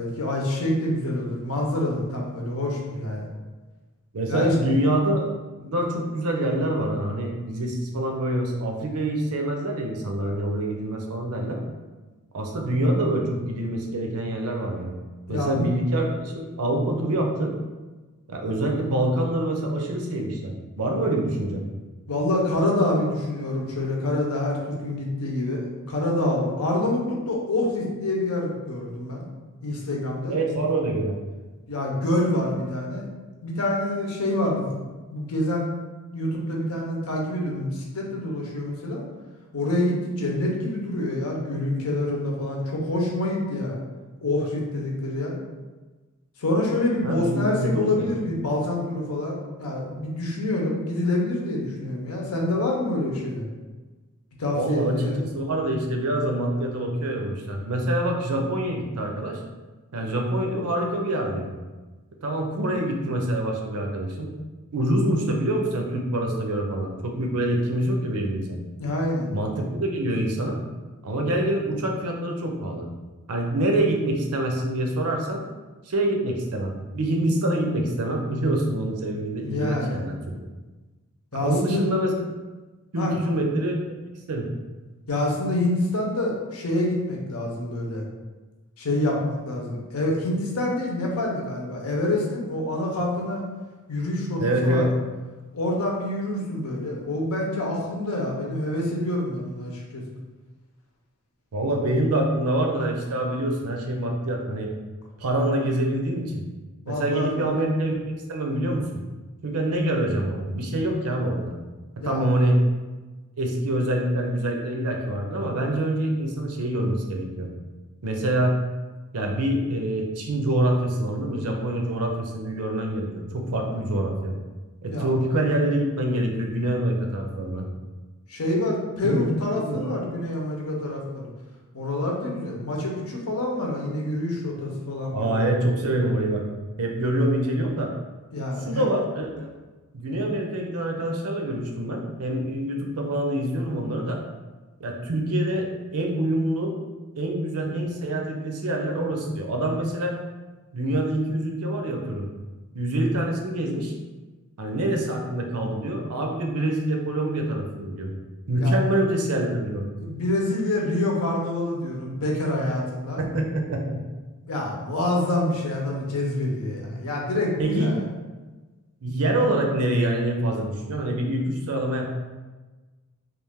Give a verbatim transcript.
Belki ay şey de güzel olur. Manzaralı tam böyle hoş bir yani. Mesela Güzel şey. dünyada da çok güzel yerler var. Hani vizesiz falan böyle mesela Afrika'yı hiç sevmezler ya insanlar hani oraya gidilmez falan derler. Aslında dünyada böyle çok gidilmesi gereken yerler var ya. Ya Mesela bir iki arkadaşım Avrupa turu yaptı. Ya özellikle Balkanları mesela aşırı sevmişler. Var mı öyle bir düşüncen? vallahi Karadağ bir düşünüyorum şöyle. Karadağ her Türk'ün gittiği gibi. Karadağ olur. Arnavutluk'ta Ohrid diye bir yer gördüm ben Instagram'da. Evet, var öyle bir yer. Ya göl var bir tane. Bir tane şey vardı. Bu gezen YouTube'da bir tane takip ediyorum. Bisikletle dolaşıyor mesela. Oraya gitti. Cennet gibi duruyor ya. Gölün kenarında falan. Çok hoşuma gitti ya. Ohrid dedikleri yer. Sonra şöyle bir Ha, Bosna Hersek olabilir. Bir Balkan turu falan. Ya bir düşünüyorum. Gidilebilir diye düşünüyorum ya. Sende var mı öyle bir şeyler? Bir tavsiye Vallahi edeceğin. açıkçası var da işte biraz da maddiyata bakıyor ya bu işler. Mesela bak Japonya'ya gitti arkadaş. Yani Japonya diyor harika bir yer diyor. E tamam, Kore'ye gitti mesela başka bir arkadaşım. Ucuzmuş da biliyor musun sen, Türk parasına göre falan. Çok büyük böyle etkimiz yok ki birbirimize. Aynen. Mantıklı da geliyor insana. Ama gel gelelim uçak fiyatları çok pahalı. Hani nereye gitmek istemezsin diye sorarsan şeye gitmek istemem. Bir Hindistan'a gitmek istemem. Biliyorsun onun sebebini de hijyenik Yani. şeylerden çok. Ya Onun aslında dışında mesela Türk ha, hizmetleri gitmek isterim. ya aslında Hindistan'da şeye gitmek lazım böyle. Şey yapmak lazım. Evet, Hindistan değil Nepal'di galiba. Everest'in o ana kalkına yürüyüş Evet, rotası var. evet. Oradan bir yürürsün böyle. O bence aklımda ya. Benim heves ediyorum ben onu açıkçası. Valla benim de aklımda var da işte abi biliyorsun her şey maddiyat. Hani paranla gezebildiğin için. Mesela gidip bir Vallahi Amerika'ya gitmek istemem biliyor musun? Çünkü hani ne göreceğim orada? Bir şey yok ki abi orada. Ha, tamam yani hani eski özellikler, güzellikler illaki vardır ama bence öncelikle insanın şeyi görmesi gerekiyor. Mesela ya bir e, Çin coğrafyasını anladın mı? Japonya coğrafyasını bir görmen gerekiyor. Çok farklı bir coğrafya. E, ya tropikal yerlere gitmen gerekiyor. Güney Amerika taraflarına. şey var. Değil mi? Peru tarafları var. Güney Amerika tarafları. Oralar da güzel. Machu Picchu falan var. Yine yürüyüş rotası falan Aa, böyle. evet, çok severim orayı bak. Hep görüyorum, inceliyorum da. Ya Şu da hem var. e, Güney Amerika'ya giden arkadaşlarla görüştüm ben. Hem YouTube'da falan da izliyorum onları da. Ya Türkiye'de en uyumlu, en güzel, en seyahat edilesi yerler orası diyor. Adam mesela dünyada iki yüz ülke var ya atıyorum. yüz elli tanesini gezmiş. Hani neresi aklında kaldı diyor. Abi de Brezilya, Kolombiya tarafı diyor. ya Mükemmel ötesi yerler diyor. Brezilya Rio Karnavalı diyorum. Bekar hayatında. Ya muazzam bir şey, adamı cezbediyor ya. Ya direkt Peki güzel. yer olarak nereye yani en fazla düşünüyor? Hani bir ilk üç sıralama yap.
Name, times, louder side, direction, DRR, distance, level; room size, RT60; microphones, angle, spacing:
voice 1, 0.0-3.3 4.3-4.5 15.3-15.7 22.1-25.6 25.9-29.3 29.6-30.7 31.7-33.1 33.4-34.7 35.1-35.7 36.1-39.0 39.5-43.8 44.2-45.4 46.4-53.5 54.4-55.2 68.8-69.3 79.4-80.0 81.3-81.8 83.0-83.1 85.1-88.0 88.8-93.4 93.9-94.9 95.5-100.0 106.9-107.4 112.0-112.2 124.9-125.1 128.3-131.3 131.7-135.5 138.3-138.8 158.5-158.8 160.0-163.2 164.4-168.0, left 1 dB, 75° left, -1 dB, 0.8 m, -26 dB
voice 2, 4.1-5.2 5.6-11.6 12.3-14.9 15.3-17.5 18.3-21.6 30.3-31.2 47.0-48.1 54.5-59.4 59.9-61.5 62.2-64.3 64.7-68.6 69.3-70.6 71.0-72.8 73.3-75.4 75.9-80.3 81.3-82.3 82.9-83.7 84.3-84.5 94.4-94.9 101.5-104.7 105.2-106.4 106.9-108.0 108.3-109.0 109.4-111.5 112.0-112.6 113.4-117.5 118.0-118.6 119.1-124.3 124.8-127.6 129.0-129.2 129.6-129.8 135.1-136.4 136.8-137.9 138.6-139.5 139.9-144.2 144.8-146.7 147.2-150.2 150.7-152.3 152.7-153.9 154.6-158.1 158.5-159.9 163.2-164.0 167.6-168.0 169.0-172.1, right 1 dB, 90° right, 2 dB, 0.6 m, -25 dB
3.3 x 2.5 x 3.5 m, 1.2 s
head